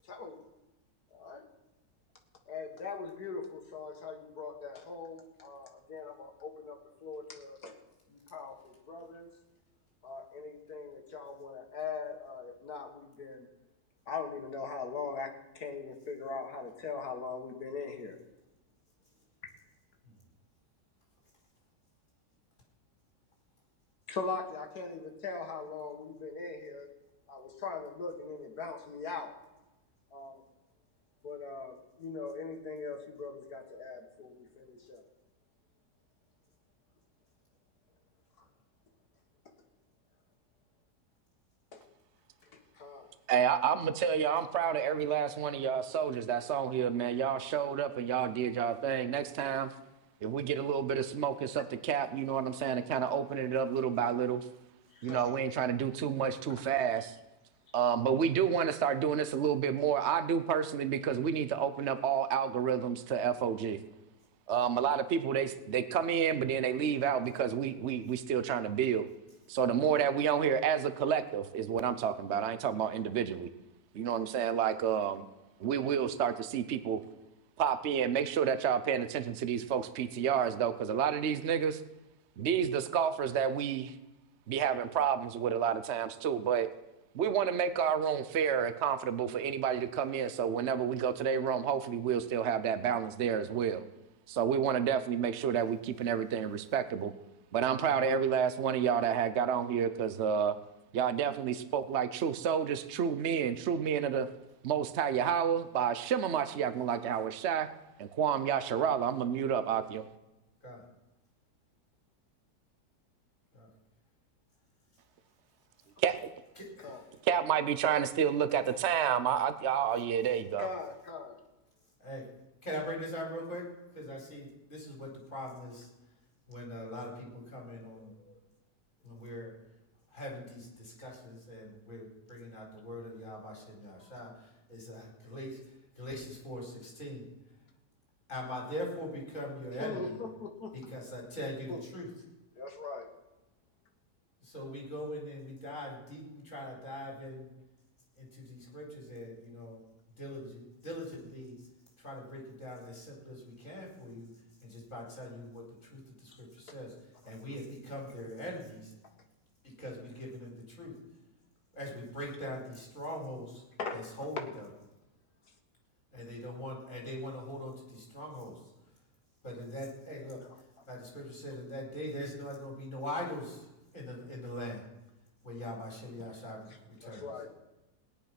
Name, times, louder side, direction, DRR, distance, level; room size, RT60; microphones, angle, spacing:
voice 1, 0.1-0.4 1.1-1.4 2.5-7.7 8.1-9.3 10.0-13.5 14.1-18.2 24.1-26.9 27.3-29.3 30.1-30.4 31.2-35.0 41.7-41.8 42.5-43.1 55.0-55.3 116.8-117.0 120.6-121.4 127.9-128.3 134.2-134.3 139.8-140.8 141.7-141.9 142.6-143.1 163.8-164.0 164.4-164.5 177.0-177.5, left 4 dB, 60° left, 4 dB, 2.2 m, -41 dB
voice 2, 43.3-49.7 50.2-54.4 55.0-57.2 57.7-63.8 64.5-69.1 69.5-73.5 73.9-75.3 75.6-77.0 77.6-81.8 82.4-83.9 84.5-86.7 87.1-93.8 94.3-97.1 97.5-100.5 100.9-104.3 104.6-107.7 108.0-110.0 116.0-116.3 117.2-120.7, right 8 dB, 55° right, 12 dB, 0.8 m, -30 dB
voice 3, 122.6-123.6 123.9-125.9 126.5-128.1 129.0-129.5 130.1-134.3 134.7-135.6 136.0-137.2 138.3-140.2 140.7-142.1 144.4-147.5 148.2-149.8 150.2-151.5 152.0-154.3 154.6-155.6 155.9-156.9 157.2-158.9 159.8-160.9 161.7-163.6 163.9-164.7 166.1-168.5 169.4-170.4 170.9-173.6 173.9-174.8 175.4-177.3, left 1 dB, 45° left, -1 dB, 4.8 m, -42 dB
17.5 x 10.5 x 5.9 m, 0.99 s
omnidirectional pair, 1.9 m